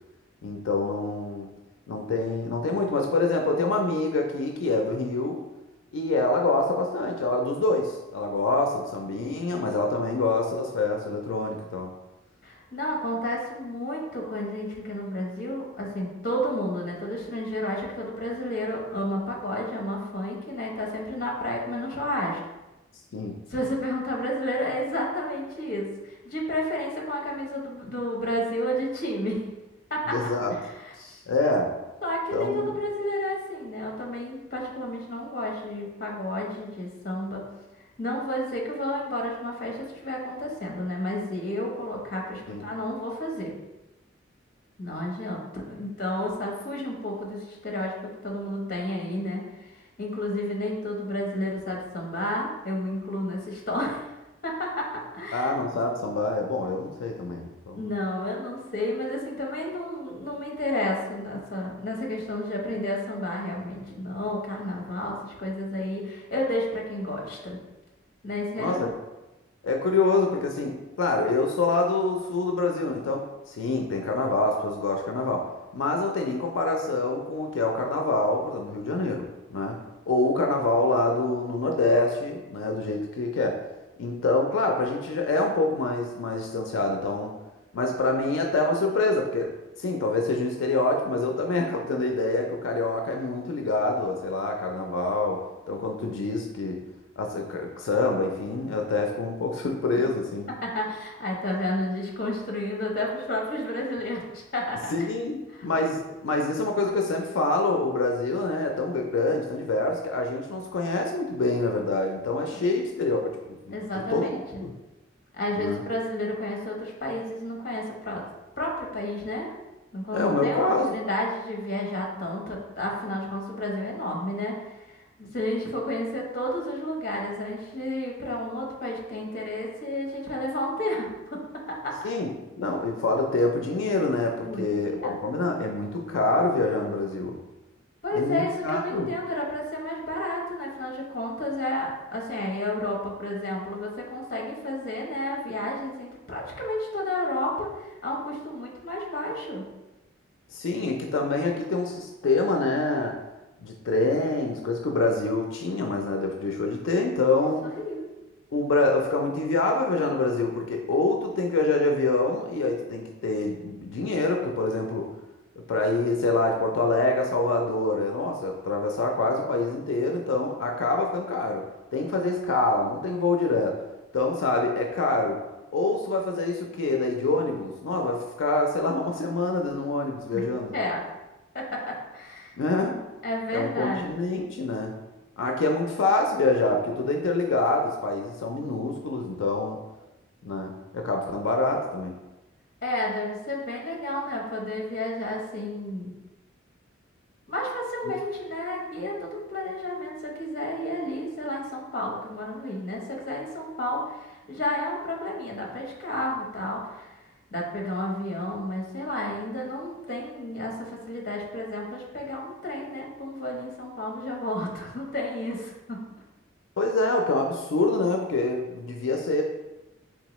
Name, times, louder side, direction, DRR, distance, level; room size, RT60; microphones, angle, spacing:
voice 1, 0.4-1.5 1.9-5.4 5.9-11.9 23.1-23.4 30.1-30.5 31.3-31.7 32.3-32.7 42.5-42.6 55.3-57.8 68.6-68.9 69.6-75.5 75.7-79.2 79.5-79.8 80.1-83.6 84.0-87.3 87.7-89.5 89.8-96.8 97.2-100.5 104.9-113.2 113.5-114.7 115.6-115.8 120.1-120.9 132.0-137.4 138.1-139.1 150.5-153.2 153.6-157.7 158.5-165.1 165.7-171.6 171.9-173.8 174.1-175.4 175.7-180.7 182.6-183.0 183.5-184.9 185.4-189.8 190.4-192.2 216.8-219.4, left 3 dB, 85° left, 3 dB, 0.4 m, -26 dB
voice 2, 12.4-22.4 23.5-29.4 29.9-30.2 30.5-31.2 32.0-37.4 38.0-43.5 44.8-54.0 54.4-55.5 57.7-67.6 68.2-68.9 100.6-105.1 105.5-105.7 112.4-112.6 113.7-114.6 115.3-118.2 118.6-119.5 119.9-131.4 131.7-132.0 134.4-135.2 138.0-149.6 157.6-158.0 180.3-180.4 180.7-181.0 181.5-182.5 183.2-184.1 192.8-196.1 197.5-207.2 207.5-216.0, left 1 dB, 45° left, -1 dB, 0.8 m, -31 dB
3.6 x 3.4 x 3.0 m, 1.0 s
head